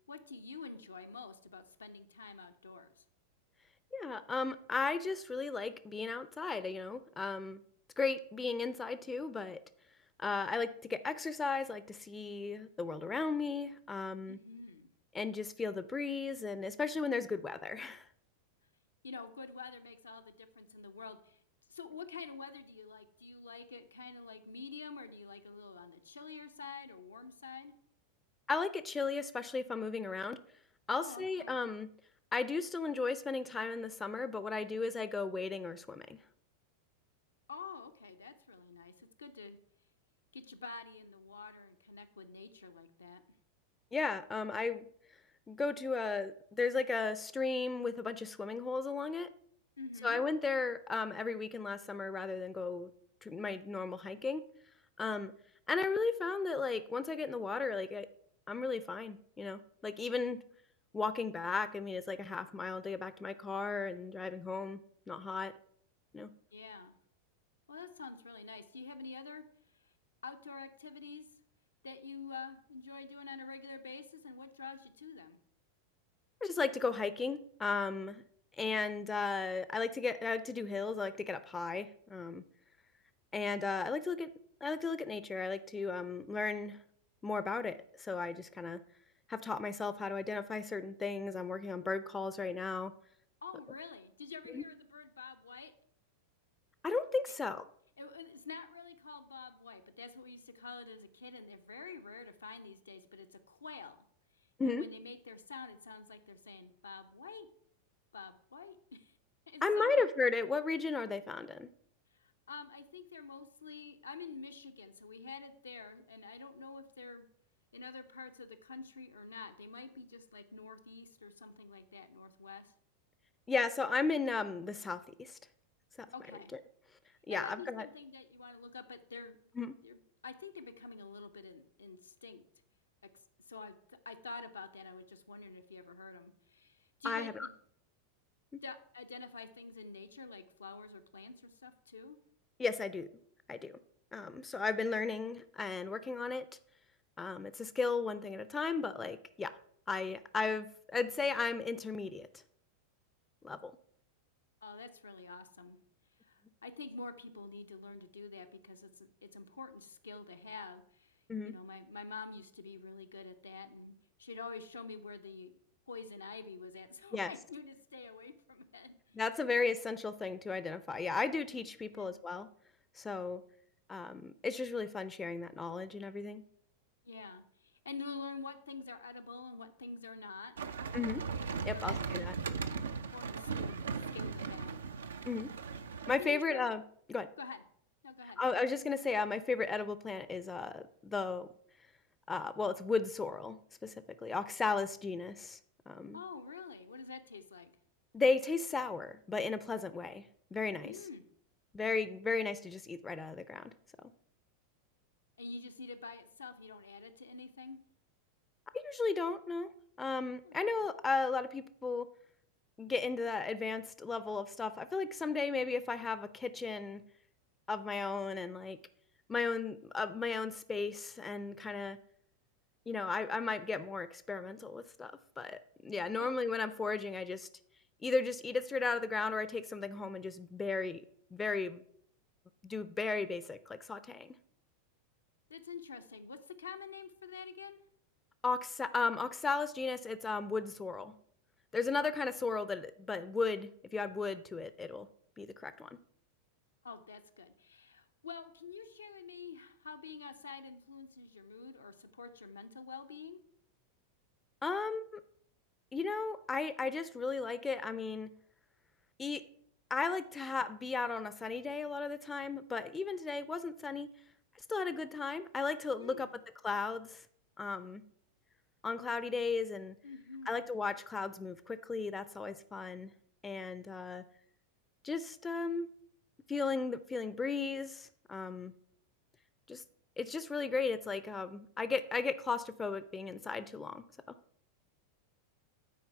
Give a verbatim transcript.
What do you enjoy most about spending time outdoors? Yeah, um, I just really like being outside, you know? Um, it's great being inside too, but uh, I like to get exercise, I like to see the world around me, um, Hmm. and just feel the breeze, and especially when there's good weather. You know, good weather makes all the difference in the world. So, what kind of weather do you like? Do you like it kind of like medium, or do you like a little on the chillier side or warm side? I like it chilly, especially if I'm moving around. I'll Oh, say, okay. um, I do still enjoy spending time in the summer, but what I do is I go wading or swimming. Oh, okay. That's really nice. It's good to get your body in the water and connect with nature like that. Yeah, um, I go to a there's like a stream with a bunch of swimming holes along it. So I Mm-hmm. went there um, every weekend last summer rather than go to my normal hiking. Um, and I really found that like once I get in the water, like I, I'm really fine, you know. Like even walking back, I mean, it's like a half mile to get back to my car and driving home, not hot, you know. Yeah. Well, that sounds really nice. Do you have any other outdoor activities that you uh, enjoy doing on a regular basis, and what draws you to them? I just like to go hiking. Um, and uh, I like to get I like to do hills. I like to get up high. Um, And, uh, I like to look at I like to look at nature. I like to, um, learn more about it. So I just kinda have taught myself how to identify certain things. I'm working on bird calls right now. Oh, So really? Did you ever Mhm. hear of the bird Bob White? I don't think so. It, it's not really called Bob White, but that's what we used to call it as a kid, and they're very rare to find these days. But it's a quail, and when Mhm. they make their sound, it sounds like they're saying Bob White, Bob White. And I might so, have heard it. What region are they found in? um, I think they're mostly. I'm in Michigan, so we had it there, and I don't know if they're in other parts of the country or not. They might be just like northeast or something like that, northwest. Yeah, so I'm in, um, the Southeast. So that's my Okay. region. That Yeah, might I've be got something that you want to look up, but they're, Mhm. they're I think they're becoming a little bit in, instinct. So I, I thought about that. I was just wondering if you ever heard them. Do you I have like to not. identify things in nature, like flowers or plants or stuff too? Yes, I do. I do. Um, so I've been learning and working on it. Um, it's a skill one thing at a time, but like, yeah, I I've I'd say I'm intermediate level. Oh, that's really awesome. I think more people need to learn to do that because it's it's important skill to have. You know, Mhm. my, my mom used to be really good at that, and she'd always show me where the poison ivy was at, so I Yes. knew to stay away from it. That's a very essential thing to identify. Yeah, I do teach people as well. So, um, it's just really fun sharing that knowledge and everything. Yeah, and to learn what things are edible and what things are not. Mhm. Yep, I'll say that. It's an important skill skill to have. Mhm. My What is favorite, your uh go ahead. Go ahead. No, go ahead. I I was just gonna say, uh, my favorite edible plant is, uh, the uh, well, it's wood sorrel, specifically, Oxalis genus. Um, Oh, really? What does that taste like? they taste sour, but in a pleasant way. Very nice. Mmm. Very, very nice to just eat right out of the ground, so And you just eat it by itself. You don't add it to anything. I usually don't know. Um, I know a lot of people get into that advanced level of stuff. I feel like someday maybe if I have a kitchen of my own and, like, my own uh, my own space and kinda you know, I I might get more experimental with stuff, but, yeah, Oh, normally when I'm foraging, I just either just eat it straight out of the ground or I take something home and just very, very do very basic, like, sautéing. that's interesting. What's the common name for that again? Oxa um, Oxalis genus, it's, um, wood sorrel. There's another kind of sorrel that it but wood if you add wood to it, it'll be the correct one. Oh, that's good. Well, can you share with me how being outside influences your mood or supports your mental well-being? Um, you know, I I just really like it. I mean, e I like to ha be out on a sunny day a lot of the time, but even today wasn't sunny. I still had a good time. I like to look up at the clouds, um, on cloudy days, and I like Mm-hmm. to watch clouds move quickly, that's always fun, and, uh, just, um, feeling the feeling breeze, um, just it's just really great. It's like, um, I get I get claustrophobic being inside too long, so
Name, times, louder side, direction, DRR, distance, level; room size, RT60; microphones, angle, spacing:
voice 1, 0.1-3.0 14.3-14.9 19.0-21.4 21.7-27.7 31.0-31.6 37.5-39.6 40.3-43.2 49.8-50.2 66.5-67.0 67.7-69.4 70.2-71.3 71.8-75.4 93.4-95.7 98.0-104.0 104.6-107.5 108.1-109.2 109.5-110.0 112.2-117.3 117.7-122.7 126.1-126.5 127.3-129.4 129.8-132.4 133.5-137.5 138.6-142.2 154.6-155.8 156.2-161.2 161.4-163.9 164.2-165.5 165.9-169.2 171.9-172.2 177.0-180.7 181.6-182.2 183.1-183.8 184.1-184.7 186.2-186.7 187.4-187.6 188.0-188.4 196.1-197.7 200.8-201.2 205.4-207.8 210.4-210.6 226.2-226.3 235.5-237.8 246.8-253.4 266.0-266.3 270.0-270.7, left 5 dB, 70° left, 8 dB, 0.7 m, -47 dB
voice 2, 3.9-7.6 8.0-9.6 10.2-14.4 15.1-18.0 28.5-30.4 30.9-31.9 32.3-36.2 43.9-44.9 45.5-49.3 50.0-52.9 53.2-54.4 55.0-55.3 55.7-58.1 58.5-60.4 60.9-64.8 65.1-65.5 66.1-66.3 76.4-78.2 78.6-82.4 83.3-84.3 84.6-86.8 87.2-88.8 89.3-92.9 94.5-94.6 96.8-97.6 104.6-104.8 109.6-111.7 123.5-125.4 126.5-126.6 127.3-127.9 129.6-129.7 137.0-137.5 138.5-138.6 142.6-143.1 143.5-143.8 144.1-146.4 147.2-149.5 149.9-152.3 153.4-153.7 161.3-161.5 167.1-167.3 169.1-172.5 173.0-173.4 173.9-176.4 180.9-181.2 181.6-182.3 185.2-185.5 186.1-186.8 187.1-187.3 188.4-191.5 192.3-193.9 194.2-195.6 195.9-196.2 198.1-200.3 200.5-200.9 201.7-203.7 208.7-209.7 210.0-212.1 212.8-217.0 217.7-218.8 219.3-222.0 222.9-227.5 228.0-231.0 231.3-231.8 232.6-234.4 238.4-241.1 241.7-245.1 245.4-245.9 254.6-255.2 255.9-258.3 259.2-259.4 259.9-264.1 264.7-266.3 266.6-267.2 267.6-268.0 268.8-269.9 270.5-273.1 273.4-274.2 275.0-275.9 276.5-278.7 279.7-279.8 280.2-284.0, left 4 dB, 15° left, 13 dB, 0.5 m, -35 dB
sound 1, 180.6-186.2, right 5 dB, 70° right, 0.5 m, -38 dB
9.2 x 4.5 x 5.6 m, 0.62 s
figure-of-eight pair, 90°, 0 cm